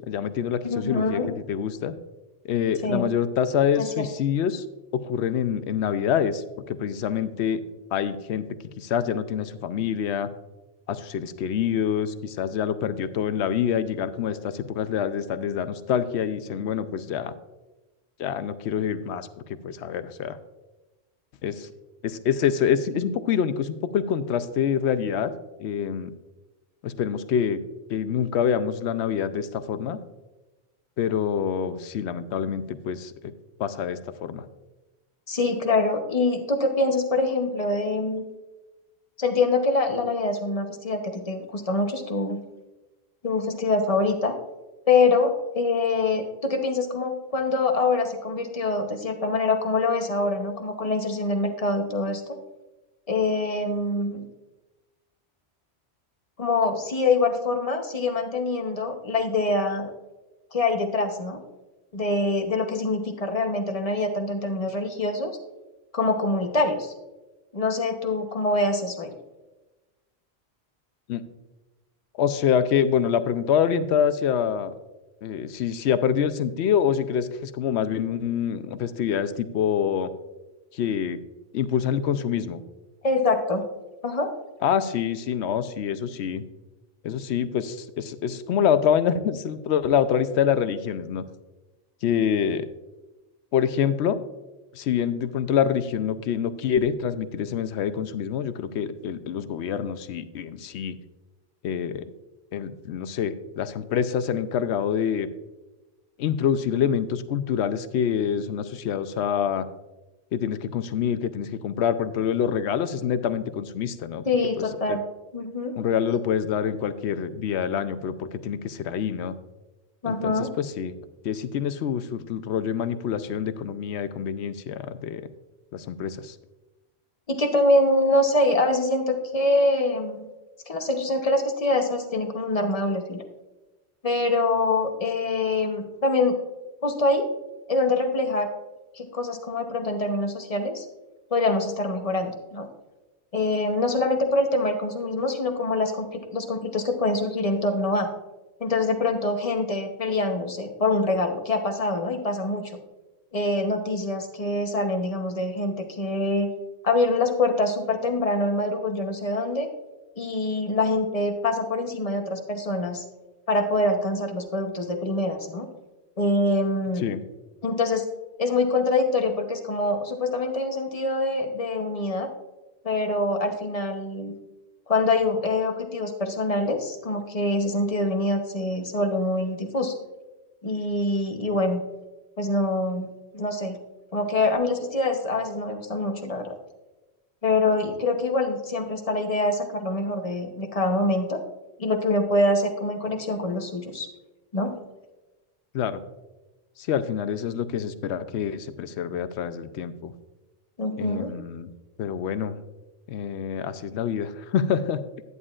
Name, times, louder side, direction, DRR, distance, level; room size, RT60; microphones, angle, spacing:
voice 1, 0.0-1.9 2.5-4.6 4.9-7.6 7.9-8.5 8.8-10.3 10.9-17.3 18.2-19.3 19.6-20.4 21.4-21.7 22.0-25.3 25.6-26.1 26.8-27.6 27.9-30.0 31.0-33.3 33.6-34.5 71.1-71.2 72.2-74.7 75.2-80.1 80.7-81.2 81.5-82.6 84.6-86.4 87.0-91.2 92.0-92.7 93.5-94.2 94.7-101.0 101.6-102.1 102.5-105.3 106.2-109.7 110.3-114.2 114.6-115.0 115.8-119.4 120.1-120.9 121.2-125.3 125.7-126.3 167.0-167.2 195.7-196.0 196.8-200.1 201.0-201.7 202.0-202.6 203.1-205.0, left 8 dB, 85° left, 12 dB, 0.9 m, -26 dB
voice 2, 0.6-1.3 2.8-3.1 3.8-4.1 35.3-38.2 39.2-42.4 43.2-44.3 44.9-52.4 53.1-54.2 56.4-59.9 60.5-61.4 61.9-65.3 65.9-66.9 67.5-69.1 83.0-83.6 84.0-84.3 114.3-115.0 115.3-115.8 120.0-120.5 127.3-130.3 130.7-133.2 134.0-136.4 136.8-137.3 137.7-138.5 138.9-140.9 141.3-142.7 143.3-148.1 148.6-152.7 153.3-156.5 156.8-159.7 160.2-163.0 163.5-165.7 166.2-167.0 167.6-168.1 168.4-172.3 172.8-174.3 174.9-180.0 180.6-181.8 182.4-183.1 183.3-183.8 184.1-186.5 187.4-191.4 191.8-194.1 194.5-194.7 200.8-201.3, left 2 dB, 35° left, 4 dB, 0.9 m, -25 dB
11.0 x 9.5 x 2.4 m, 1.1 s
omnidirectional pair, 1.1 m